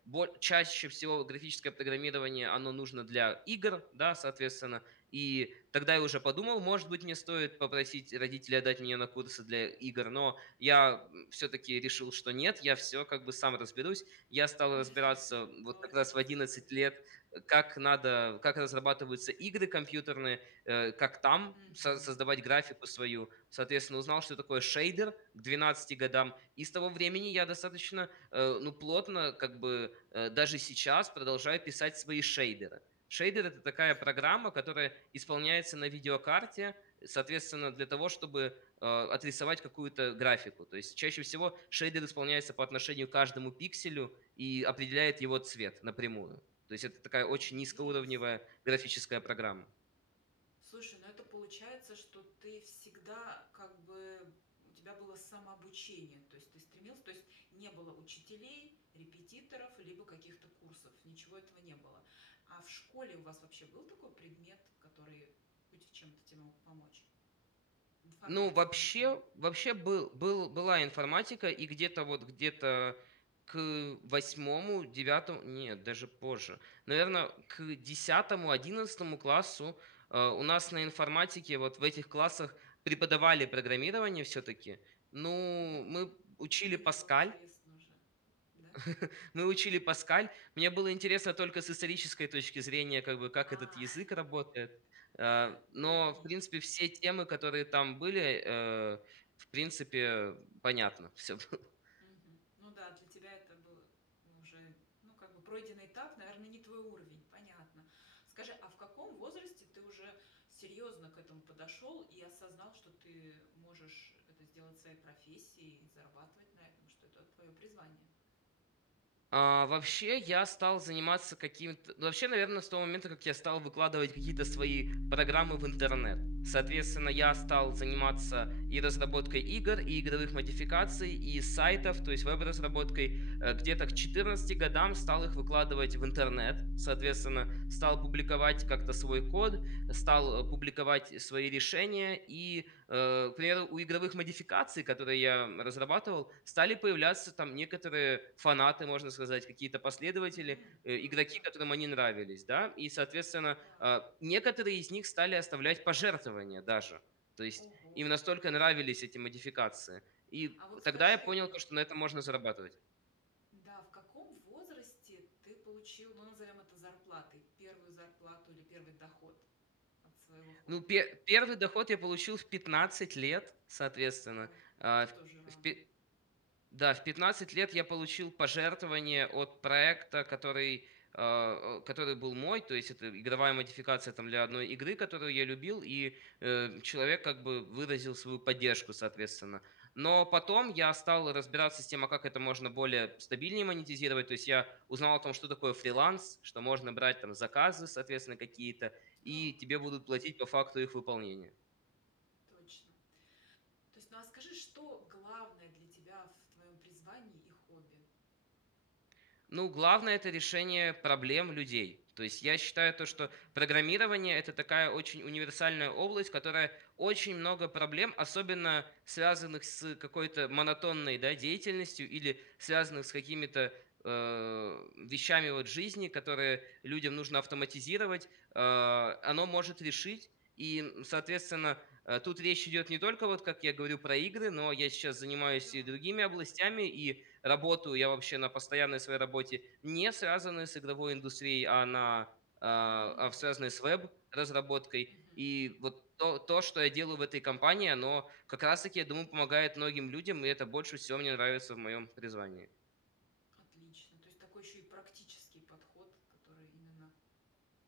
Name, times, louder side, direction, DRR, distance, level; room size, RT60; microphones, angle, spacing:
voice 1, 0.1-4.8 5.1-5.5 5.7-21.5 21.8-23.3 23.5-26.3 26.6-32.7 33.1-36.7 37.0-38.5 38.8-44.1 44.4-46.4 46.7-48.4 48.7-49.6 68.3-72.9 73.5-84.8 85.1-86.1 86.4-87.3 88.7-93.4 93.8-93.9 94.3-94.7 94.9-99.2 99.5-100.4 100.6-101.5 119.3-126.2 126.4-146.2 146.6-150.5 150.9-157.0 157.4-157.6 158.0-160.0 160.3-160.5 161.0-162.7 170.7-173.4 173.7-174.5 174.8-175.1 175.6-175.7 176.7-198.9 199.3-201.5 209.5-223.7 224.0-228.2 228.5-230.2 230.6-231.8 232.1-237.1 237.4-239.6 239.8-242.2 242.6-245.0 245.4-245.9 246.2-252.7, right 5 dB, 50° right, 15 dB, 0.6 m, -34 dB
voice 2, 14.7-16.7 21.5-22.2 34.1-34.6 47.4-48.4 50.6-65.3 65.7-67.0 68.0-69.2 85.6-85.8 86.6-88.0 88.5-88.8 93.4-94.1 95.2-96.3 102.0-103.9 104.2-118.1 127.3-127.7 138.5-138.8 150.3-151.5 153.5-153.9 157.6-158.1 160.3-161.6 163.5-169.4 170.0-170.9 174.3-175.8 199.2-199.9 202.5-203.6 203.9-208.0 212.9-213.5 235.6-236.0 242.9-243.7 245.1-245.5 253.5-257.1, left 1 dB, 85° left, 2 dB, 5.0 m, -56 dB
sound 1, 124.2-140.6, left 1 dB, 25° left, 0.5 m, -37 dB
18.0 x 8.3 x 4.1 m, 0.35 s
head